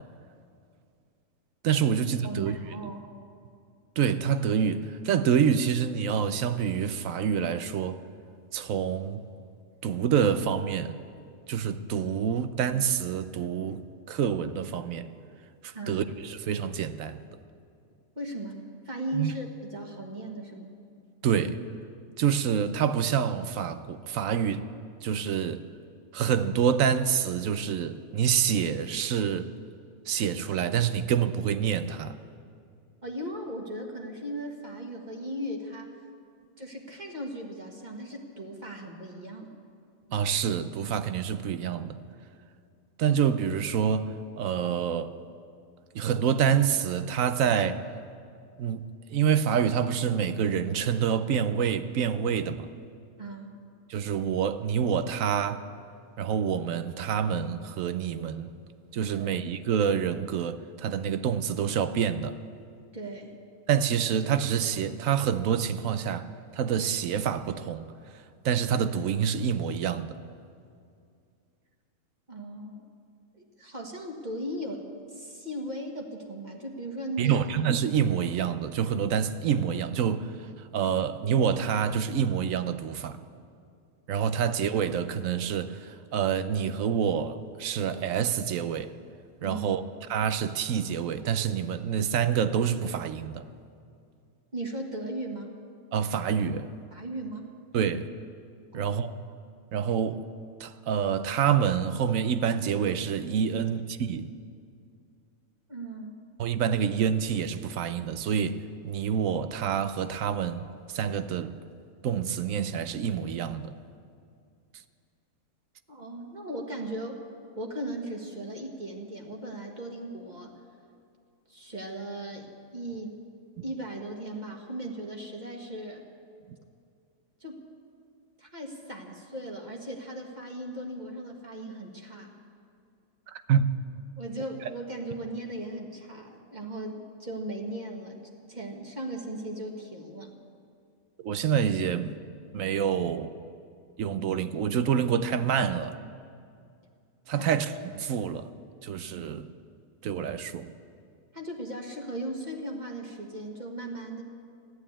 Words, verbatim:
但是我就记得德语，对，它德语，但德语其实你要相比于法语来说，从读的方面，就是读单词、读课文的方面，德啊，语是非常简单的。为什么？发音是比较好念的，是吗？对，就是它不像法国法语，就是很多单词就是你写是写出来，但是你根本不会念它。呃，因为我觉得可能是因为法语和英语它就是看上去比较像，但是读法很不一样。啊，是读法肯定是不一样的。但就比如说，呃，很多单词它在，嗯，因为法语它不是每个人称都要变位变位的嘛，啊，就是我、你、我、他，然后我们、他们和你们，就是每一个人格它的那个动词都是要变的。对，但其实它只是写，它很多情况下它的写法不同，但是它的读音是一模一样的。嗯，好像读音有细微的不同吧？就比如说没有，他，真的是一模一样的，就很多单词一模一样，就呃你我他就是一模一样的读法，然后它结尾的可能是呃你和我是 s 结尾，然嗯，后他是 t 结尾，但是你们那三个都是不发音的。你说德语吗？呃法语法语吗？对，然后哦，然后他呃他们后面一般结尾是 e n t，嗯，然后一般那个 e n t 也是不发音的，所以你我他和他们三个的动词念起来是一模一样的。哦，那我感觉我可能只学了一点点。我本来多邻国学了一一百多天吧，后面觉得实在是就太散碎了，而且它的发音，多邻国上的发音很差，我就我感觉我念的也很差，然后就没念了，前上个星期就停了。我现在也没有用多邻国，我觉得多邻国太慢了，它太重它复了，就是对我来说。它就比较适合用碎片化的时间，就慢慢的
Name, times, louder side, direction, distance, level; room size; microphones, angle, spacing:
voice 1, 1.6-2.6 4.0-8.0 8.5-9.2 9.8-11.0 11.5-13.8 14.1-15.1 15.6-17.2 19.1-19.3 21.2-21.6 22.2-24.7 25.0-25.7 26.1-29.5 30.1-32.2 40.1-42.0 43.0-45.1 45.9-47.9 48.6-52.7 53.9-55.6 56.2-58.5 58.9-62.4 63.7-67.9 68.4-70.2 77.2-83.2 84.1-89.0 89.4-89.8 90.1-93.5 95.9-96.7 97.7-98.1 98.7-99.2 99.7-100.2 100.6-104.3 106.4-111.5 112.0-113.7 123.6-123.7 133.3-133.7 141.2-142.2 142.5-143.3 144.0-146.0 147.3-148.5 148.8-149.5 150.0-150.7, right 8 dB, 70° right, 1.1 m, -27 dB
voice 2, 2.2-3.1 15.7-16.1 18.2-20.7 33.0-36.0 36.6-39.5 53.2-53.5 59.1-59.3 62.9-63.3 72.3-72.9 73.3-77.4 89.4-89.8 94.5-95.6 96.9-97.5 98.7-99.0 105.7-106.2 115.9-117.3 117.6-120.6 121.5-123.1 123.6-126.1 127.4-127.7 128.4-132.3 134.2-138.2 138.5-140.3 147.4-147.5 151.3-154.2, right 1 dB, 35° right, 1.6 m, -37 dB
14.5 x 11.0 x 8.6 m
omnidirectional pair, 1.5 m